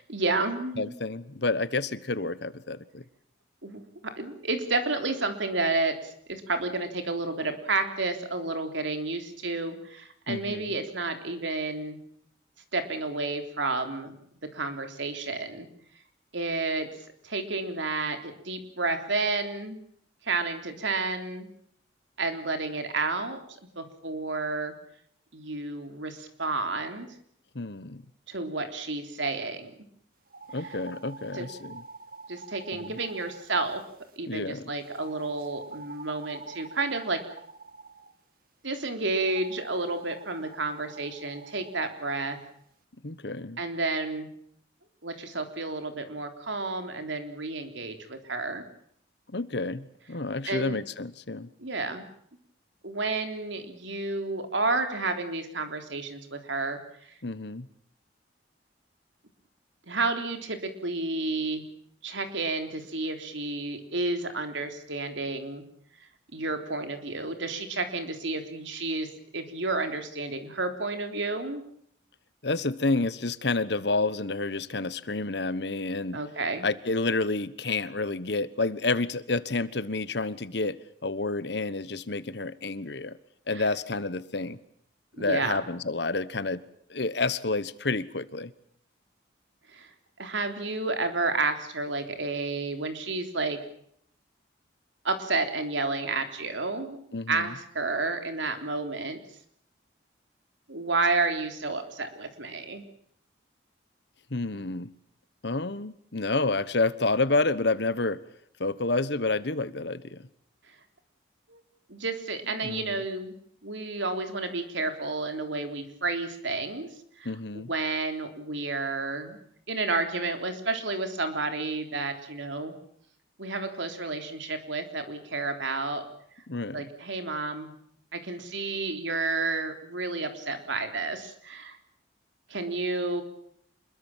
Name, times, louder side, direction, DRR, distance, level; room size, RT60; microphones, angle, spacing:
voice 1, 0.1-0.9 3.6-12.0 12.7-14.2 14.5-15.7 16.3-16.9 17.2-19.8 20.2-21.5 22.2-24.7 25.3-27.1 28.3-29.7 30.6-30.7 31.3-31.5 32.3-33.8 34.2-37.2 38.6-42.4 43.6-44.3 45.0-48.6 50.4-50.8 51.6-52.0 52.8-57.1 59.9-61.6 62.0-65.6 66.3-71.6 76.1-76.7 83.5-83.6 85.2-85.6 89.7-89.9 90.2-93.6 95.0-97.0 97.3-99.2 100.7-102.8 111.5-111.6 111.9-113.3 113.6-116.9 117.2-117.3 117.6-119.4 119.7-122.7 123.4-126.0 126.7-127.7 128.1-131.8 132.5-133.2, right 3 dB, 80° right, 7 dB, 3.6 m, -31 dB
voice 2, 0.8-3.0 10.3-10.7 27.5-28.0 30.5-31.8 32.7-33.0 34.3-34.7 43.0-43.6 49.3-51.5 57.2-57.7 72.4-76.2 76.6-83.2 83.5-84.6 85.2-86.6 86.9-88.5 97.1-97.5 104.3-104.9 105.4-108.2 108.6-110.3 112.6-113.0 117.2-117.7 126.5-126.9, left 3 dB, 65° left, 16 dB, 1.2 m, -29 dB
sound 1, 30.3-34.2 34.8-38.1 39.2-42.4, right 4 dB, 50° right, 2.0 m, -46 dB
27.0 x 22.0 x 7.4 m, 0.68 s
head